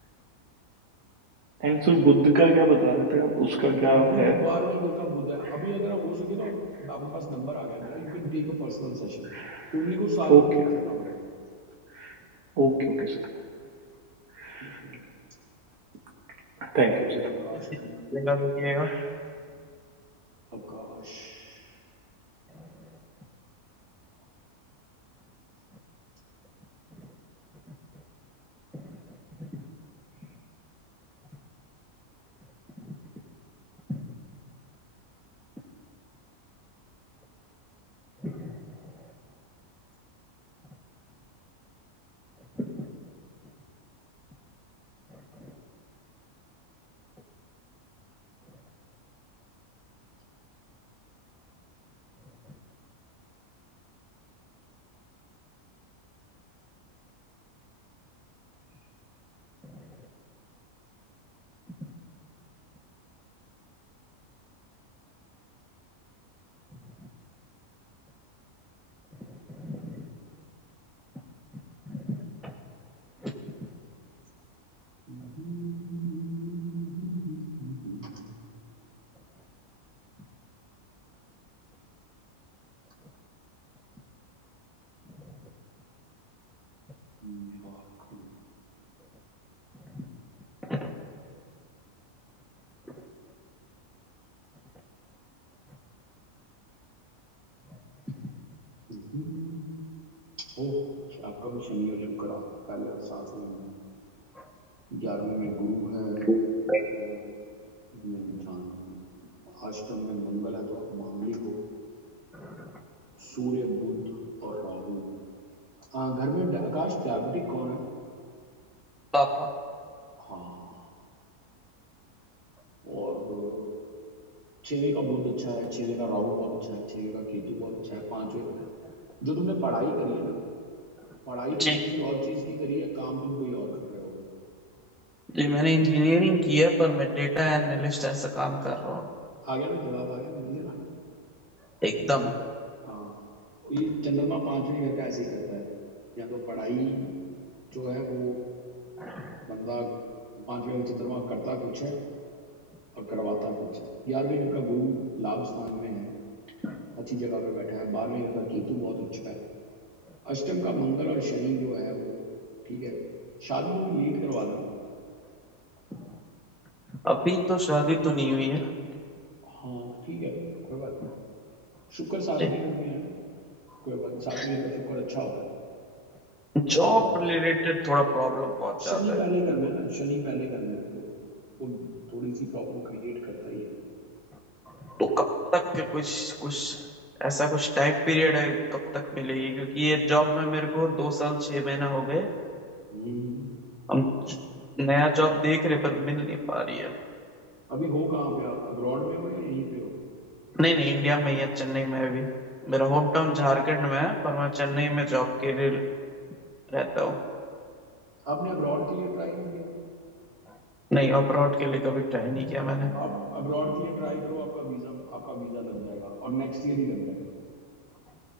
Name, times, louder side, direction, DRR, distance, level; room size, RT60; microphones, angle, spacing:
voice 1, 1.6-4.3 9.3-9.7 10.3-10.4 12.0-12.1 12.6-13.1 14.4-14.8 16.6-17.2, right 3 dB, 80° right, 0 dB, 1.9 m, -21 dB
voice 2, 3.9-9.3 9.7-11.2 14.6-15.0 16.9-18.0 20.5-21.7 75.1-78.5 87.2-87.8 88.1-88.3 98.9-99.8 100.6-100.8 101.1-103.7 104.9-106.5 106.9-107.4 107.9-109.0 109.5-111.5 113.2-115.0 115.9-117.8 120.2-120.9 122.8-123.7 124.6-128.5 129.2-130.4 131.2-134.2 138.6-138.7 139.4-140.8 142.8-143.2 143.6-145.6 146.2-147.1 147.7-148.4 149.5-149.9 150.4-151.9 152.9-156.1 157.0-159.4 160.2-162.2 162.6-162.9 163.4-164.7 169.5-170.4 170.7-171.1 171.9-173.2 173.8-175.4 176.8-177.4 178.8-181.1 181.6-181.9 182.1-183.7 192.9-193.5 197.7-199.9 208.2-209.7 212.4-217.3, right 1 dB, 40° right, -5 dB, 3.0 m, -31 dB
voice 3, 18.1-18.9 22.5-22.7 27.0-27.1 28.7-29.0 29.4-29.5 32.8-32.9 33.9-34.0 38.2-38.5 42.6-42.7 45.1-45.5 59.6-59.8 67.0-67.1 69.3-70.0 71.9-72.5 73.2-73.3 89.9-90.0 90.6-90.9 104.3-104.4 106.3-106.8 112.3-112.7 119.1-119.5 131.6-131.8 135.3-139.1 141.8-142.3 149.0-149.4 156.6-156.9 165.9-166.2 167.0-168.7 172.4-172.5 174.3-174.4 176.5-179.2 184.7-185.3 185.5-186.8 187.2-192.3 193.9-194.3 194.8-196.9 200.5-202.3 202.7-205.8 206.7-207.2 210.9-212.9, equal, ahead, -1 dB, 1.5 m, -26 dB
22.0 x 17.0 x 2.9 m, 2.1 s
omnidirectional pair, 1.5 m